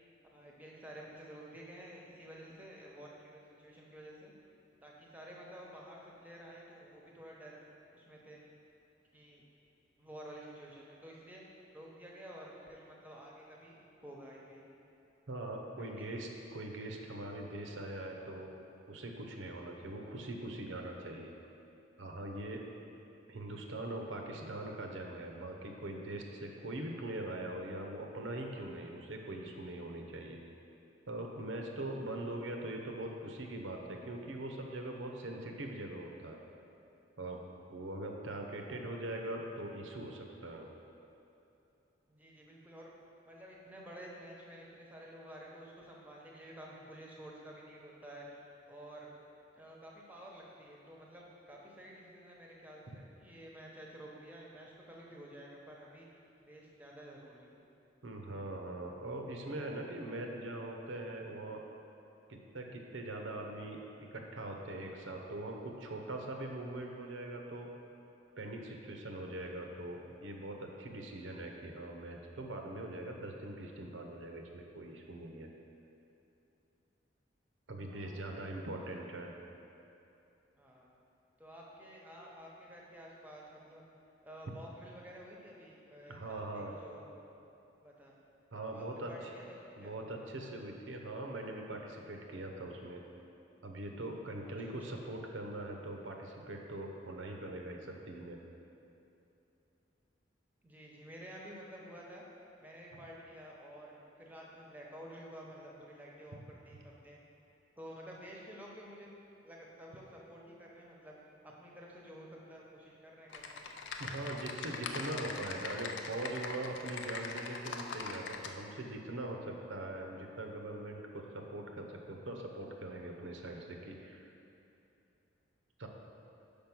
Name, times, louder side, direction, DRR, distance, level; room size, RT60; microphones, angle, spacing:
voice 1, 0.3-4.3 4.8-7.6 7.9-8.4 9.1-9.4 10.0-11.4 11.7-13.8 14.0-14.7 15.8-16.2 42.1-42.9 43.3-49.1 49.6-56.1 56.4-57.6 77.9-78.4 78.7-79.0 80.6-80.9 81.4-83.9 84.2-87.1 87.4-87.5 87.8-88.2 88.7-89.9 94.6-94.7 100.6-102.2 102.6-107.2 107.8-109.1 109.4-111.2 111.4-113.8, equal, 10° right, -3 dB, 0.8 m, -51 dB
voice 2, 15.3-18.5 18.9-21.3 22.0-22.6 23.3-30.4 31.1-36.4 37.2-37.4 37.7-40.7 58.0-61.6 62.3-67.7 68.4-75.5 77.7-79.3 86.1-86.7 88.5-89.3 89.8-93.0 93.6-98.4 114.0-124.3 125.8-125.9, right 1 dB, 85° right, 2 dB, 0.8 m, -42 dB
Typing, 113.3-118.5, left 4 dB, 80° left, 0.5 m, -41 dB
5.3 x 5.1 x 6.0 m, 2.9 s
head